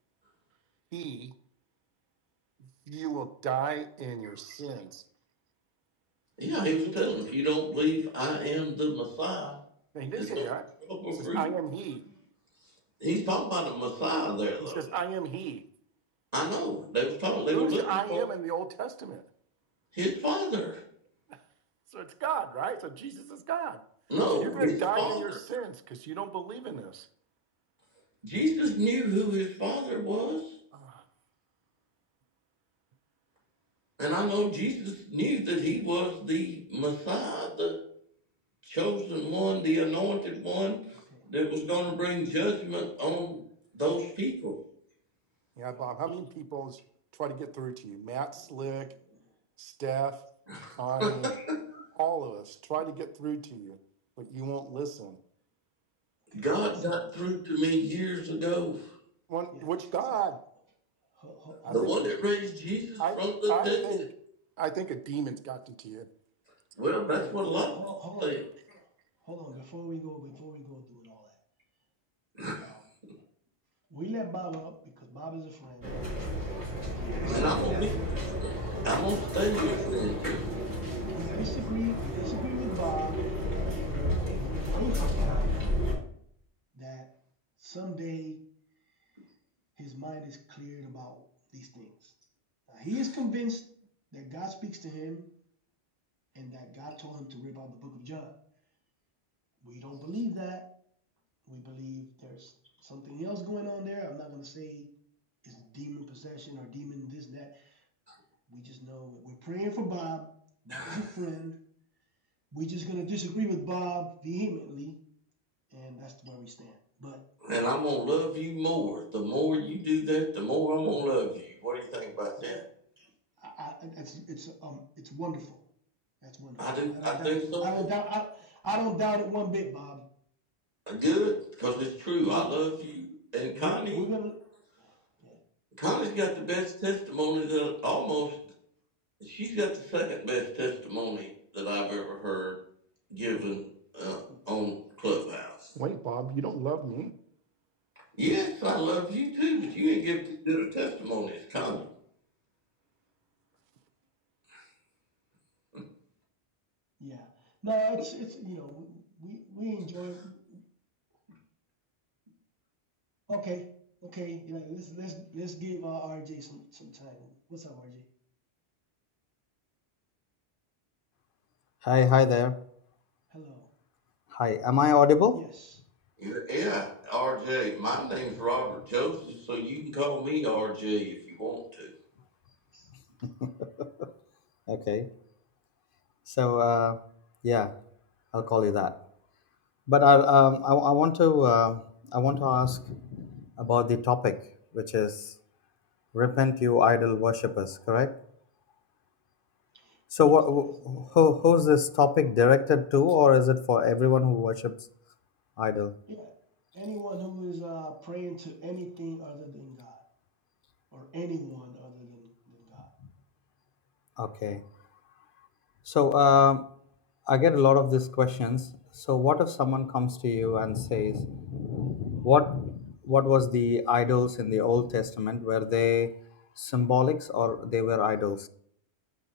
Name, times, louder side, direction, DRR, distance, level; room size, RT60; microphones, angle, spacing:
voice 1, 0.9-1.3 2.9-5.0 6.8-7.1 9.9-10.6 11.1-12.0 14.6-15.6 17.5-19.2 21.3-21.4 21.9-23.8 24.3-27.1 30.7-31.0 45.6-46.8 47.2-48.9 49.6-50.2 50.8-51.3 52.0-53.8 54.2-55.2 59.3-60.4 61.6-61.9 63.0-63.2 63.5-64.0 64.6-66.1 145.8-147.1 149.9-150.0, right 8 dB, 55° right, 9 dB, 0.7 m, -34 dB
voice 2, 6.4-9.6 10.1-10.4 11.0-11.5 13.0-14.8 16.3-18.2 19.9-20.8 24.1-25.2 28.2-30.6 34.0-37.8 38.6-41.0 41.3-43.4 43.7-44.5 50.5-51.8 56.3-59.0 61.7-63.8 66.8-67.7 68.2-68.4 72.4-72.7 77.3-78.5 78.8-80.5 108.1-108.2 110.7-111.0 117.4-122.6 126.6-127.8 130.9-133.1 133.3-134.0 135.8-138.4 139.2-142.6 143.1-143.6 143.9-145.7 148.2-151.8 154.5-154.6 176.2-181.9 182.7-182.8, right 1 dB, 35° right, -5 dB, 2.2 m, -30 dB
voice 3, 61.2-61.9 67.2-68.3 69.2-71.3 72.6-72.8 73.9-76.0 76.9-78.1 81.1-83.2 84.4-85.6 86.8-87.1 87.6-88.4 89.8-91.2 91.5-92.1 92.7-93.6 94.1-95.3 96.3-98.3 99.6-100.6 101.5-102.5 102.8-104.9 105.4-107.6 108.5-110.3 110.6-111.6 112.5-115.0 115.7-117.2 122.4-122.6 123.4-125.6 126.2-130.0 132.3-132.6 133.5-134.4 134.8-134.9 135.2-135.4 144.3-144.4 149.6-149.7 157.0-157.3 157.6-160.2 163.3-163.7 164.0-168.0 173.3-173.7 175.3-175.8 199.7-200.0 200.2-200.7 201.0-201.2 206.1-206.3 206.7-210.0 210.9-212.9, right 1 dB, 20° right, 2 dB, 1.4 m, -37 dB
sound 1, 75.8-85.9, equal, 75° right, 4.4 m, -32 dB
voice 4, 171.8-172.5 174.3-175.3 184.7-185.0 186.4-187.0 187.4-187.7 188.3-188.9 189.9-191.8 192.1-194.3 194.7-195.2 196.1-198.1 200.1-204.7 205.6-205.9 214.2-214.6 215.9-216.6 217.3-218.7 219.1-226.1 226.6-228.4, left 7 dB, 60° left, 11 dB, 0.7 m, -23 dB
14.5 x 5.2 x 2.7 m, 0.63 s
omnidirectional pair, 1.1 m